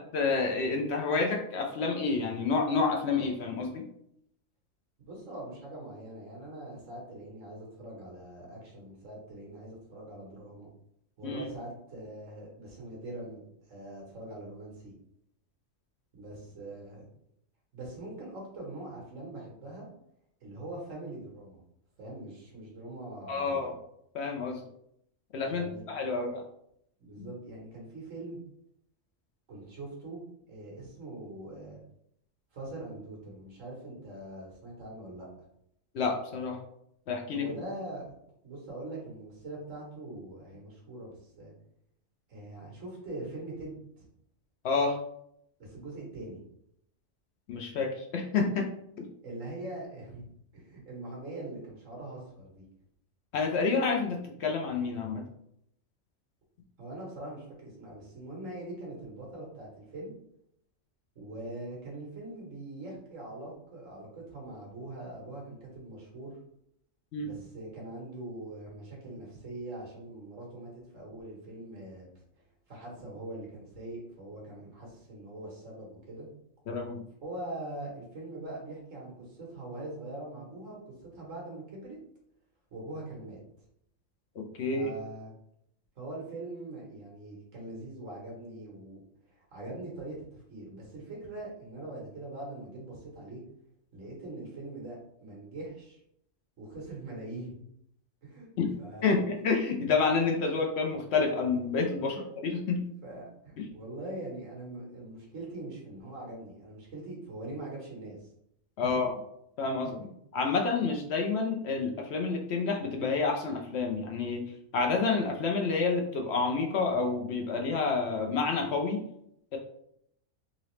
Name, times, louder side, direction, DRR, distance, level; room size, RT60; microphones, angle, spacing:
voice 1, 0.0-3.8 11.2-11.4 23.3-23.7 24.1-24.6 25.3-26.4 27.2-27.3 35.9-36.6 37.1-37.5 44.6-44.9 47.5-48.6 49.0-49.1 53.3-55.3 67.1-67.3 76.7-77.0 84.5-84.9 98.6-98.7 99.0-102.8 103.6-103.7 108.8-109.1 109.6-110.0 110.3-114.4 114.7-119.0 119.5-119.6, left 4 dB, 65° left, 1 dB, 0.8 m, -29 dB
voice 2, 5.1-10.7 11.2-13.4 13.7-14.9 16.1-17.1 17.7-19.9 20.4-21.6 22.0-23.7 25.5-25.8 27.0-28.4 29.5-30.2 30.5-31.8 32.5-35.3 37.3-38.0 38.4-41.5 42.3-44.1 45.6-46.4 49.2-50.3 50.5-52.6 56.8-60.1 61.1-66.4 67.2-72.1 72.7-76.3 77.2-82.0 82.7-83.4 84.7-85.3 86.0-89.0 89.3-93.4 93.9-96.0 96.6-97.6 98.2-98.5 98.8-99.2 102.1-102.2 102.7-108.3 108.8-109.0, right 2 dB, 75° right, -2 dB, 1.7 m, -42 dB
3.8 x 2.9 x 3.1 m, 0.74 s
omnidirectional pair, 1.3 m